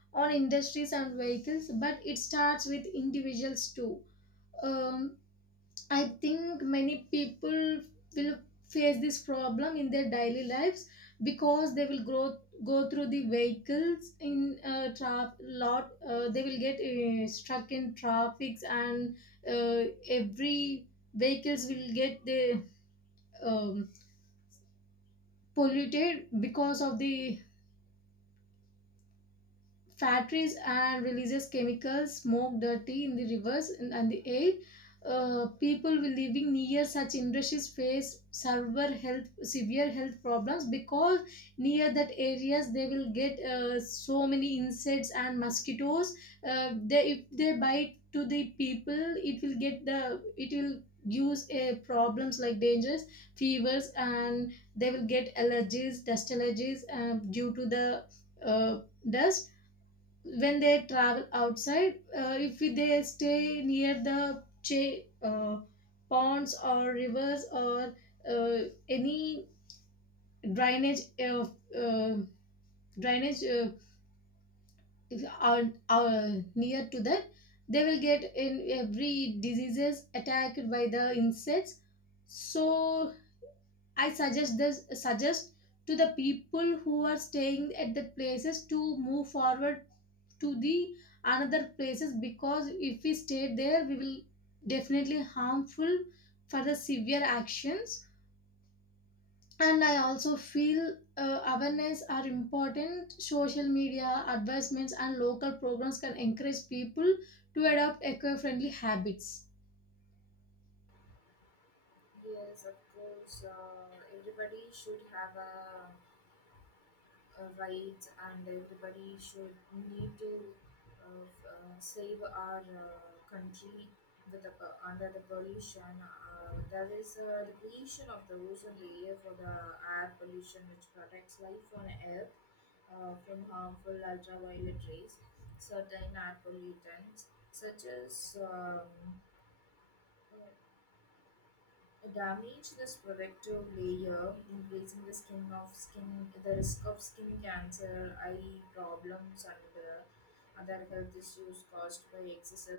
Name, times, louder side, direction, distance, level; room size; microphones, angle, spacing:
voice 1, 0.1-4.0 4.5-5.1 5.9-7.9 8.1-8.4 8.7-20.8 21.1-22.6 23.3-23.8 25.6-27.4 30.0-58.0 58.4-59.5 60.2-65.6 66.1-67.9 68.2-69.4 70.4-72.3 73.0-73.7 75.1-77.3 77.7-81.7 82.3-83.1 83.4-83.5 84.0-85.5 85.9-89.8 90.4-94.2 94.6-96.0 96.5-98.0 99.6-109.4, left 1 dB, 10° left, 0.8 m, -32 dB
voice 2, 110.9-152.7, left 3 dB, 35° left, 1.8 m, -45 dB
7.6 x 5.5 x 3.6 m
omnidirectional pair, 1.4 m